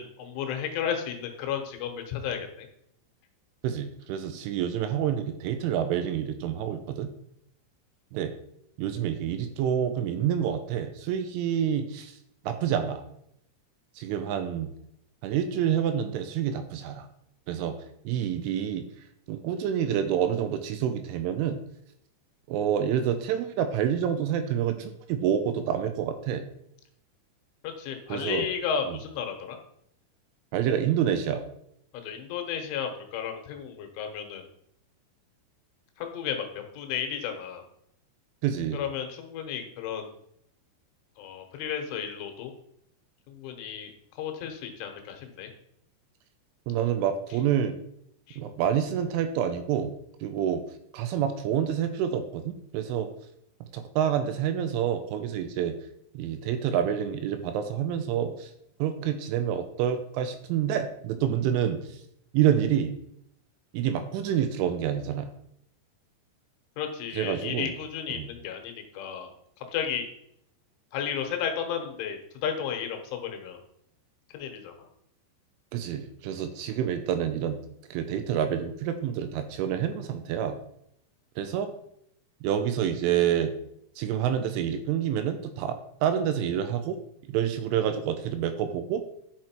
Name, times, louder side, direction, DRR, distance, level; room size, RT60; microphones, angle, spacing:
voice 1, 0.0-2.7 27.6-29.6 32.0-34.4 36.0-37.6 38.7-40.1 41.2-42.5 43.3-45.5 48.3-48.4 66.8-69.3 69.6-70.1 70.9-73.6 74.3-74.9, left 8 dB, 75° left, 4 dB, 3.4 m, -33 dB
voice 2, 3.6-7.1 8.1-8.3 8.8-12.1 12.4-13.0 14.0-14.7 15.2-17.1 17.5-17.8 18.1-18.9 19.3-21.6 22.5-26.4 28.1-28.5 28.9-29.0 30.5-31.4 38.4-38.8 46.7-47.8 48.4-49.9 50.2-50.6 50.9-53.1 53.7-55.8 56.1-58.5 58.8-62.0 62.3-62.9 63.7-65.3 67.1-67.7 68.1-68.3 75.7-77.6 77.9-80.6 81.4-81.7 82.4-83.5 84.0-87.0 87.3-89.0, right 9 dB, 80° right, 8 dB, 3.0 m, -28 dB
10.5 x 6.2 x 4.4 m, 0.73 s
omnidirectional pair, 5.9 m